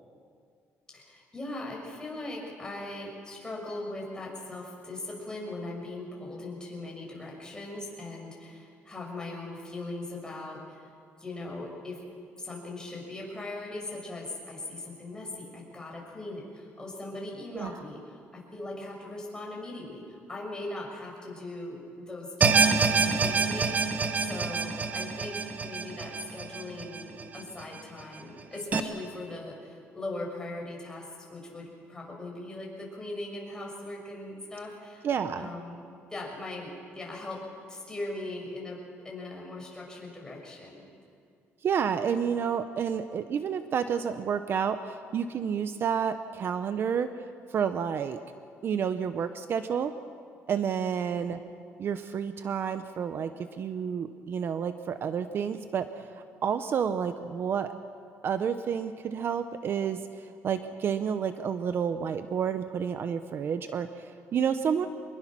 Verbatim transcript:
Yeah, I feel like I struggle with that self-discipline when I'm being pulled in too many directions and have my own feelings about, you know, if something should be a priority, such as I see something messy, I gotta clean it. Oh, somebody emailed Yeah. me. I feel like I have to respond immediately. I may not have to do those tasks immediately. So I think maybe that scheduling aside time, especially for the lower priority tasks, which would probably be like the cleaning and housework and stuff, Yeah. um, that might, yeah, help steer me in a in a more structured direction. Yeah, and, you know, and e even if that doesn't work out, you can use that calendar for, like, you know, your work schedule, and then your free time for, like, if you you know, like, for other things, but also, like, what other thing could help is, like, getting a, like, a little whiteboard and putting it on your fridge or, you know, someone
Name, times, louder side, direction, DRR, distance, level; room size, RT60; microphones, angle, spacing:
voice 1, 0.9-10.9 11.2-12.0 12.4-23.8 24.3-35.1 35.3-40.8 51.1-51.4, left 2 dB, 15° left, -2 dB, 6.1 m, -40 dB
sound 1, 22.4-27.6 28.0-28.1 28.7-28.8, right 4 dB, 30° right, 1.3 m, -26 dB
voice 2, 35.0-35.5 41.6-47.1 47.5-48.2 48.6-49.9 50.5-51.4 51.8-57.7 58.2-64.9, right 7 dB, 45° right, 10 dB, 0.9 m, -30 dB
25.5 x 21.0 x 6.2 m, 2.3 s
cardioid pair, 130°, 5 cm